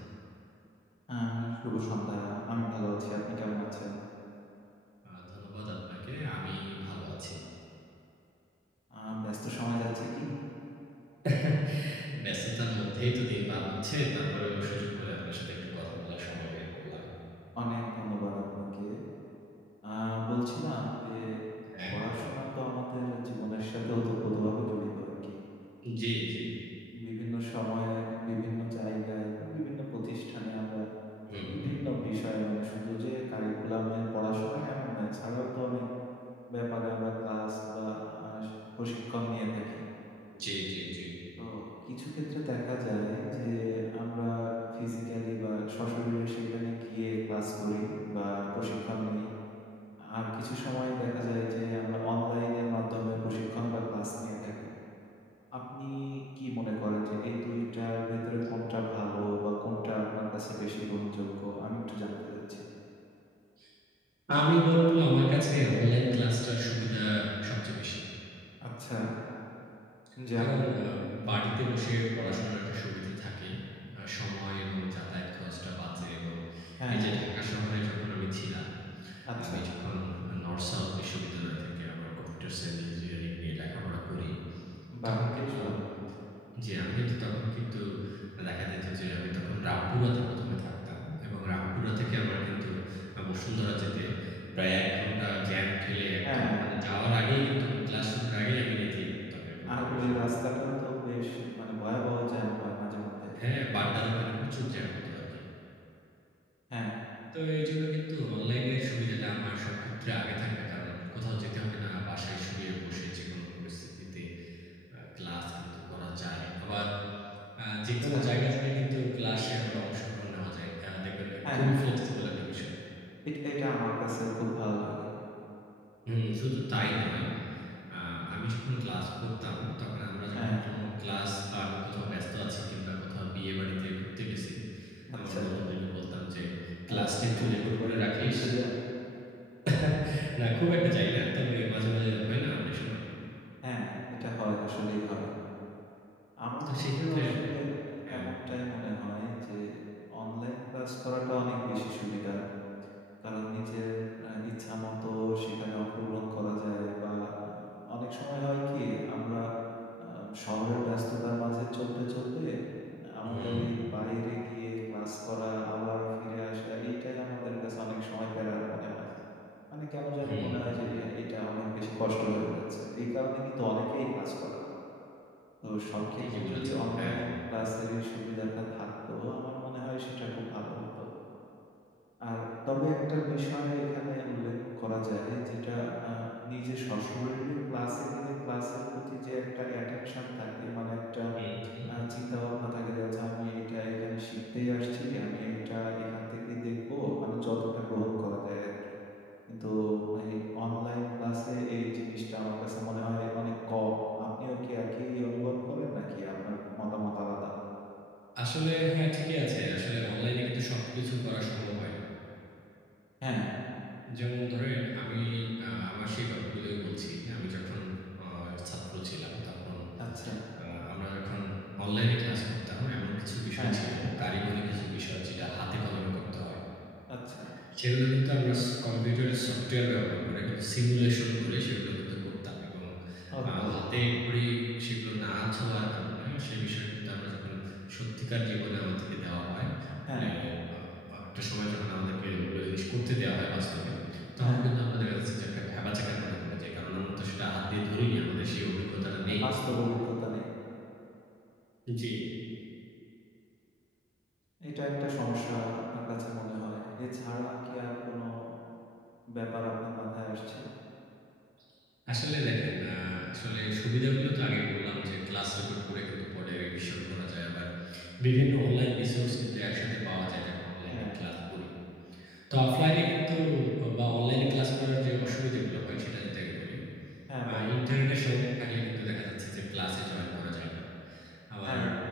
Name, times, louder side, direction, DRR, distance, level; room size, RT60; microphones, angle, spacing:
voice 1, 1.1-4.0 8.9-10.3 17.6-19.0 19.8-21.4 21.9-25.4 26.9-30.9 31.4-35.9 36.5-39.8 41.4-49.3 50.0-54.7 55.5-62.6 68.6-69.1 70.2-70.7 76.8-77.1 79.2-79.7 84.9-85.8 96.2-96.7 99.7-103.3 106.7-107.0 118.0-118.3 121.4-121.7 123.2-125.1 130.3-130.6 135.1-135.6 136.9-137.0 137.4-138.7 143.6-145.3 146.4-149.8 150.1-152.4 153.2-159.5 160.0-162.6 163.0-169.1 169.7-174.7 175.6-181.1 182.2-191.3 191.9-198.7 199.5-207.5 213.2-213.5 220.0-220.4 223.6-223.9 227.1-227.5 233.3-233.9 240.1-240.4 244.4-244.7 249.2-250.5 254.6-258.6 259.3-260.7 270.9-271.2 277.3-277.8 281.6-281.9, left 1 dB, 30° left, -4 dB, 0.5 m, -35 dB
voice 2, 5.0-7.4 11.2-17.1 21.7-22.0 25.8-26.5 31.3-31.8 40.3-41.1 63.6-63.7 64.3-68.1 70.4-73.6 73.9-84.6 85.0-85.7 86.5-99.7 103.4-105.4 107.3-114.6 114.9-116.9 117.6-122.8 126.1-138.5 139.6-143.0 146.7-147.4 148.1-148.3 163.2-163.7 170.2-170.6 176.3-177.2 191.3-191.9 208.4-212.1 214.1-219.9 220.2-226.6 227.7-249.5 251.9-252.2 262.1-271.7 272.1-276.8 277.4-281.9, equal, 55° right, -5 dB, 0.7 m, -33 dB
5.4 x 2.2 x 4.2 m, 2.8 s
head